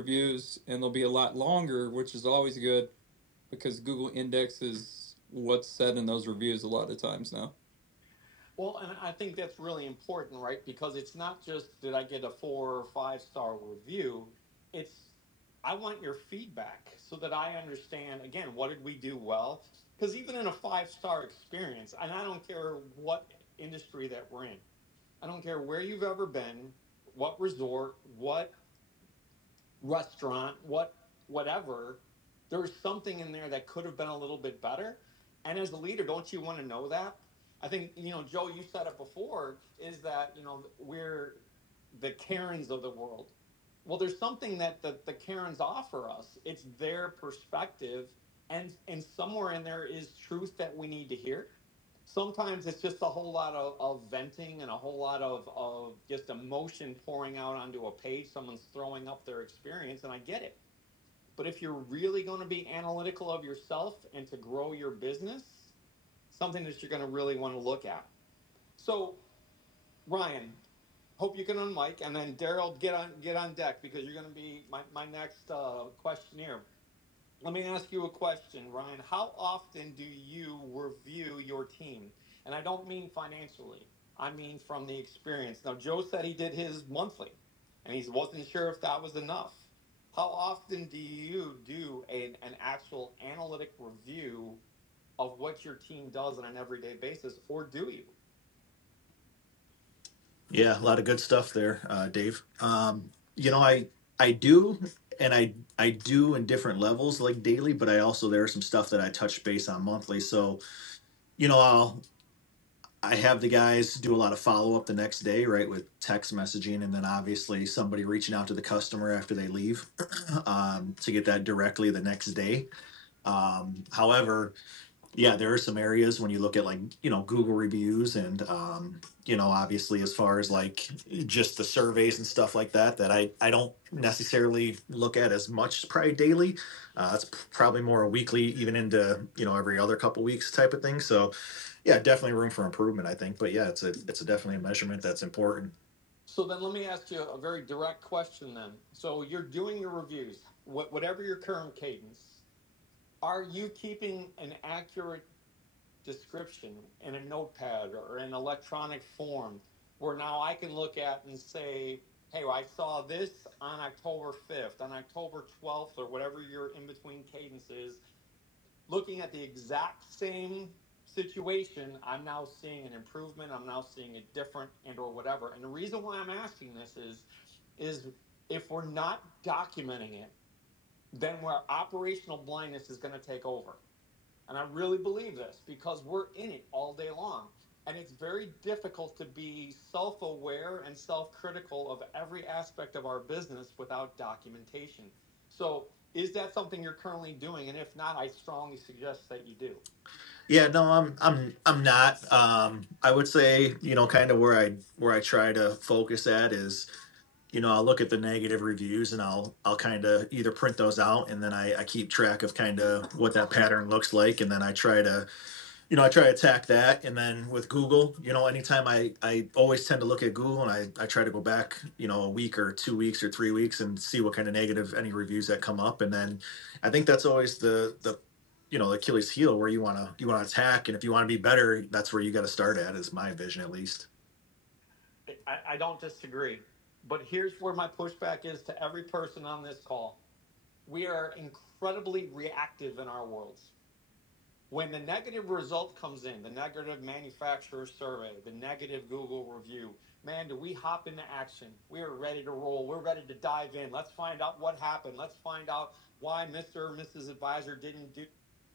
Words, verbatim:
reviews, and they'll be a lot longer, which is always good because Google indexes what's said in those reviews a lot of times now. Well, and I think that's really important, right? Because it's not just, did I get a four or five star review? It's, I want your feedback so that I understand, again, what did we do well? Because even in a five star experience, and I don't care what industry that we're in, I don't care where you've ever been, what resort, what restaurant, what whatever, there's something in there that could have been a little bit better. And as a leader, don't you want to know that? I think, you know, Joe, you said it before, is that, you know, we're the Karens of the world. Well, there's something that the, the Karens offer us. It's their perspective, and, and somewhere in there is truth that we need to hear. Sometimes it's just a whole lot of, of venting and a whole lot of, of just emotion pouring out onto a page. Someone's throwing up their experience, and I get it. But if you're really going to be analytical of yourself and to grow your business, something that you're going to really want to look at. So, Ryan, hope you can unmic, and then Daryl, get on get on deck because you're going to be my, my next uh, questionnaire. Let me ask you a question, Ryan. How often do you review your team? And I don't mean financially. I mean from the experience. Now, Joe said he did his monthly, and he wasn't sure if that was enough. How often do you do a, an actual analytic review of what your team does on an everyday basis, or do you? Yeah, a lot of good stuff there, uh, Dave. Um, you know, I I do, and I I do in different levels, like daily, but I also, there's some stuff that I touch base on monthly. So, you know, I'll I have the guys do a lot of follow-up the next day, right, with text messaging, and then obviously somebody reaching out to the customer after they leave um, to get that directly the next day. Um, however, yeah, there are some areas when you look at, like, you know, Google reviews and, um, you know, obviously as far as like just the surveys and stuff like that, that I, I don't necessarily look at as much probably daily. Uh, it's probably more a weekly, even into, you know, every other couple weeks type of thing. So yeah, definitely room for improvement, I think. But yeah, it's a, it's a definitely a measurement that's important. So then let me ask you a very direct question then. So you're doing your reviews, wh- whatever your current cadence, are you keeping an accurate description in a notepad or an electronic form where now I can look at and say, hey, I saw this on October fifth, on October twelfth, or whatever your in-between cadence is, looking at the exact same situation, I'm now seeing an improvement, I'm now seeing it different and or whatever. And the reason why I'm asking this is, is if we're not documenting it, then where operational blindness is going to take over. And I really believe this because we're in it all day long. And it's very difficult to be self-aware and self-critical of every aspect of our business without documentation. So is that something you're currently doing? And if not, I strongly suggest that you do. Yeah, no, I'm I'm I'm not. Um, I would say, you know, kind of where I where I try to focus at is, you know, I'll look at the negative reviews and I'll I'll kind of either print those out, and then I, I keep track of kind of what that pattern looks like, and then I try to, you know, I try to attack that. And then with Google, you know, anytime I, I always tend to look at Google, and I, I try to go back, you know, a week or two weeks or three weeks and see what kind of negative, any reviews that come up. And then I think that's always the, the, you know, the Achilles heel where you want to, you want to attack. And if you want to be better, that's where you got to start at, is my vision, at least. I, I don't disagree, but here's where my pushback is to every person on this call. We are incredibly reactive in our worlds. When the negative result comes in, the negative manufacturer survey, the negative Google review, man, do we hop into action? We are ready to roll. We're ready to dive in. Let's find out what happened. Let's find out why Mister or Missus Advisor didn't do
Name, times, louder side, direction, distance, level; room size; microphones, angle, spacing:
voice 1, 0.0-2.9 3.6-7.5, right 3 dB, 40° right, 0.5 m, -31 dB
voice 2, 8.2-14.3 14.7-15.1 15.6-23.3 23.6-24.6 25.2-26.7 27.1-28.6 29.8-30.9 31.3-32.0 32.5-35.0 35.4-37.2 37.6-41.3 41.9-43.3 43.9-48.1 48.5-51.5 52.1-60.5 61.4-65.7 66.4-68.1 68.8-69.2 70.1-70.6 71.2-76.6 77.4-83.9 84.2-87.3 87.8-89.7 90.1-94.6 95.2-98.1 130.5-130.6 143.9-144.1 146.3-152.4 153.2-155.2 156.0-159.6 160.0-162.0 162.3-168.0 168.9-170.8 171.1-178.1 178.5-180.3 181.1-183.8 184.5-187.5 187.9-195.1 195.5-199.8 213.0-213.5 235.3-236.7 237.0-240.2 240.9-243.7 244.7-250.0 250.2-258.3, left 2 dB, 20° left, 0.6 m, -38 dB
voice 3, 100.5-103.1 103.4-103.9 104.2-104.9 105.2-111.0 111.4-112.0 113.0-124.9 125.1-129.0 129.3-145.7 200.2-207.1 207.5-228.2 228.7-234.1, left 5 dB, 75° left, 0.5 m, -27 dB
3.1 x 2.7 x 3.4 m
head